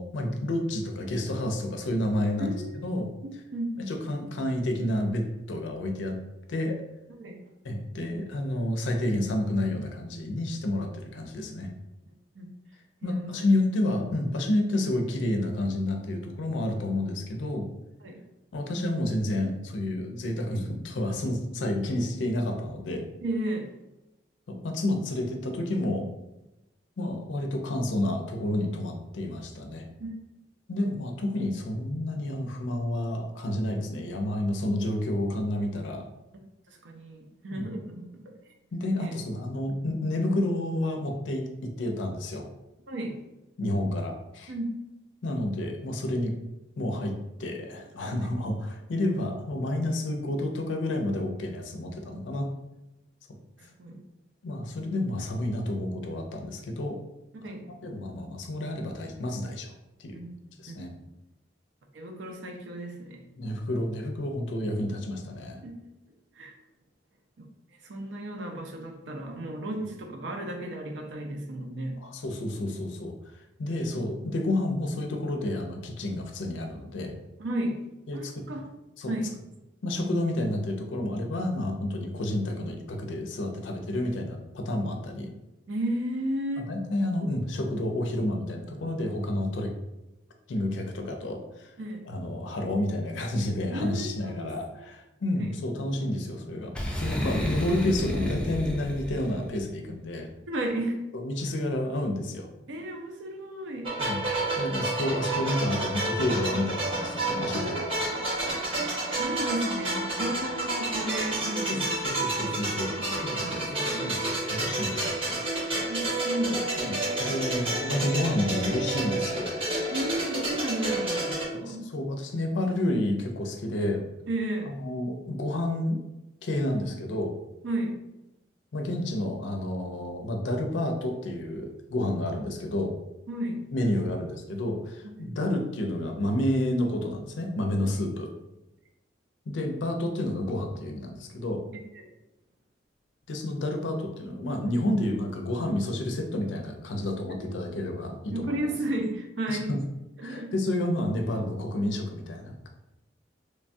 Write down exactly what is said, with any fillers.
まあ、ロッジとかゲストハウスとかそういう名前なんですけど、うん。一応簡簡易的なベッドが置いてあって、え、で、あの、最低限寒くないような感じにしてもらってる感じですね。ま、場所によってはうん、場所によってはすごい綺麗な感じになっているところもあると思うんですけど、ま、私はもう全然そういう贅沢なことはその際気にしていなかったので、まま、妻連れてった時も、まあ、割と簡素なところに泊まっていましたね。でも、ま、特にそんなにあの不満は感じないですね。山あいのその状況を鑑みたら。うん。で、あとその、あの、ん寝袋は持ってい行ってたんですよ。日本から。なので、ま、それにもう入って、あの、いれば、もうマイナスごどとかぐらいまでオッケーなやつ持ってたのかな。そう。まあ、それでも、ま、寒いなと思うことはあったんですけど、ま、でも、まあまあまあ、それあればだいまず大丈夫っていう感じですね。寝袋寝袋ほんと役に立ちましたね。あ、そうそうそうそうそう。で、そう、で、ご飯もそういうところで、あの、キッチンが普通にあるので、で、つくそう、つま、食堂みたいになってるところもあれば、まあ、ほんとに個人宅の一角で座って食べてるみたいなパターンもあったり。ま、大体あの、うん、食堂、大広間みたいなところで他のトレッキング客とかと、あの、ハローみたいな感じで話しながら、うん、そう、楽しいんですよ、それが。で、なんか登るペースも大体みんな似たようなペースで行くんで、そう、道すがら合うんですよ。うん。それで、あそこあそこ見た後めっちゃ綺麗だよみたいな話とかもしてて。そうそうそうそうそうそうそう。そうなんですよ。それが楽し楽しいんですよ。うん。で、他のご飯も美味しいんですよ。そう、私ネパール料理結構好きで、あの、ご飯系なんですけど、ま、現地の、あの、ま、ダルバートっていうご飯があるんですけど、メニューがあるんですけど、ダルっていうのが豆のことなんですね。豆のスープ。で、バートっていうのがご飯っていう意味なんですけど。で、そのダルバートっていうのは、まあ、日本でいうなんかご飯味噌汁セットみたいな感じだと思っていただければいいと思います。で、それが、まあ、ネパールの国民食みたいな。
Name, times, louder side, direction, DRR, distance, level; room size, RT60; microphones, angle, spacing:
voice 1, 0.0-3.1 3.8-6.2 6.5-6.8 7.6-11.7 13.0-17.7 18.5-23.0 24.5-26.1 27.0-29.9 30.7-36.0 37.5-37.7 38.7-42.5 43.6-44.5 45.2-46.3 46.8-52.5 54.4-57.0 57.4-57.5 57.8-59.7 60.0-60.2 60.6-60.9 63.4-65.6 72.0-73.1 73.6-77.2 78.1-78.4 79.0-79.1 79.8-85.3 86.6-89.7 90.5-91.7 92.0-100.3 101.1-102.5 104.0-104.2 104.6-107.9 108.5-108.6 111.7-112.9 113.2-113.7 114.0-115.3 116.8-119.6 121.7-124.0 124.7-126.0 126.4-127.3 128.7-132.9 133.7-138.3 139.5-141.6 143.3-148.6 149.5-149.8 150.2-152.7, left 1 dB, 85° left, 4 dB, 0.5 m, -30 dB
voice 2, 2.4-2.9 3.2-3.8 7.2-7.4 12.4-12.5 13.0-13.3 18.0-18.2 23.2-23.7 30.0-30.2 36.8-38.3 39.0-39.1 42.9-43.1 44.5-44.8 48.2-48.3 53.8-54.0 54.8-54.9 57.4-57.7 60.1-60.3 60.7-60.8 61.9-63.2 65.6-65.7 66.4-66.5 67.8-72.0 77.4-77.8 78.1-78.7 79.1-79.3 85.7-86.7 91.8-92.1 93.7-94.8 95.4-95.5 97.3-97.4 100.5-101.0 102.7-103.9 107.5-108.1 109.2-111.8 112.8-114.2 115.9-116.7 119.9-121.8 124.3-124.7 127.6-127.9 133.3-133.6 135.0-135.3 147.4-147.5 148.3-149.7 150.2-150.5, right 1 dB, 75° right, 2 dB, 0.5 m, -33 dB
Boom, 96.7-99.5, equal, 5° left, 0.3 m, -31 dB
sound 1, 103.8-121.5, right 2 dB, 30° right, 0.7 m, -30 dB
3.1 x 2.2 x 2.6 m, 0.95 s
head